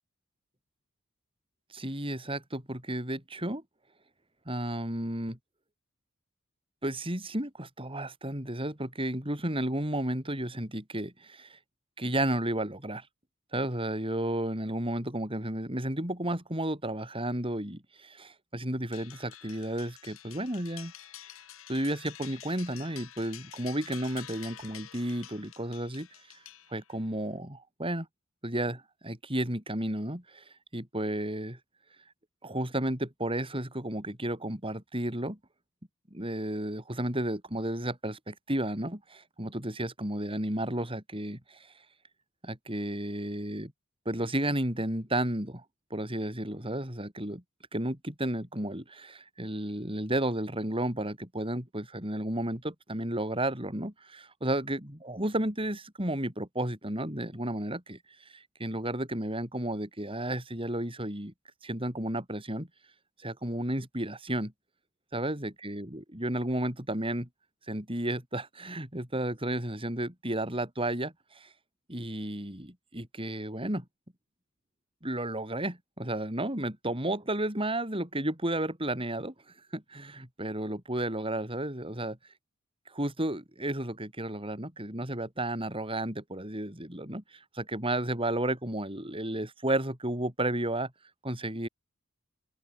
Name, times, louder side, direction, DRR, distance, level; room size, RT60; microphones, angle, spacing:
voice 1, 1.7-3.6 4.4-5.4 6.8-11.6 12.0-13.1 13.5-20.9 21.7-26.1 26.7-28.1 28.4-30.4 30.7-31.6 32.4-35.4 36.1-41.7 42.4-43.7 44.0-45.6 45.9-47.4 47.7-58.0 58.2-61.3 61.6-62.7 63.2-64.5 65.1-67.3 67.7-71.5 71.9-73.8 75.0-79.3 79.7-82.2 82.9-90.9 91.2-91.7, right 1 dB, 25° right, 6.6 m, -32 dB
sound 1, 18.9-27.1, left 11 dB, 70° left, 5.9 m, -48 dB
open air
head